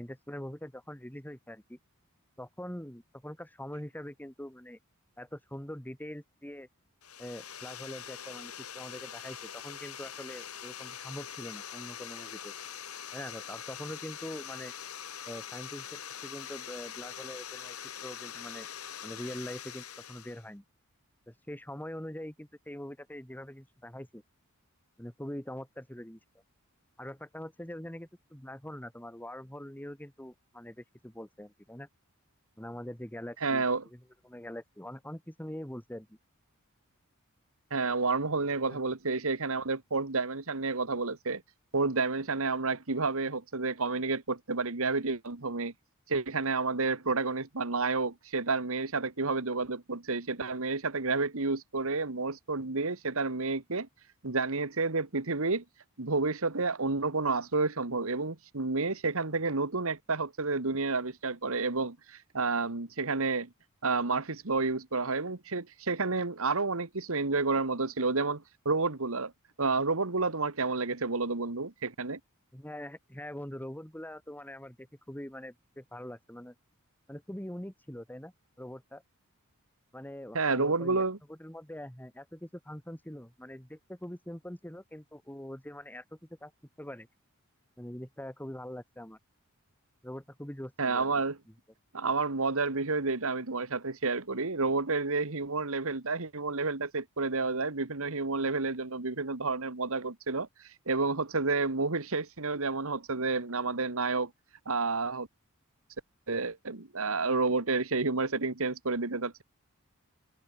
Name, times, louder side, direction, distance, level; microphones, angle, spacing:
voice 1, 0.0-1.8 2.4-4.8 5.2-6.7 7.2-12.5 13.1-14.7 15.3-18.7 19.0-20.6 21.3-24.2 25.0-26.2 27.0-31.9 32.6-36.1 38.7-38.8 72.5-76.5 77.1-79.0 79.9-81.0 81.3-86.5 86.8-87.1 87.8-89.2 90.0-91.1, left 1 dB, 10° left, 2.3 m, -43 dB
sound 1, 7.0-20.5, left 8 dB, 80° left, 6.7 m, -43 dB
voice 2, 33.4-33.8 37.7-41.4 41.7-45.7 46.1-53.9 54.2-55.6 56.0-63.5 63.8-69.3 69.6-72.2 80.3-81.2 90.8-91.4 91.9-100.5 100.9-104.3 104.6-105.3 106.3-109.4, right 3 dB, 70° right, 1.8 m, -30 dB
head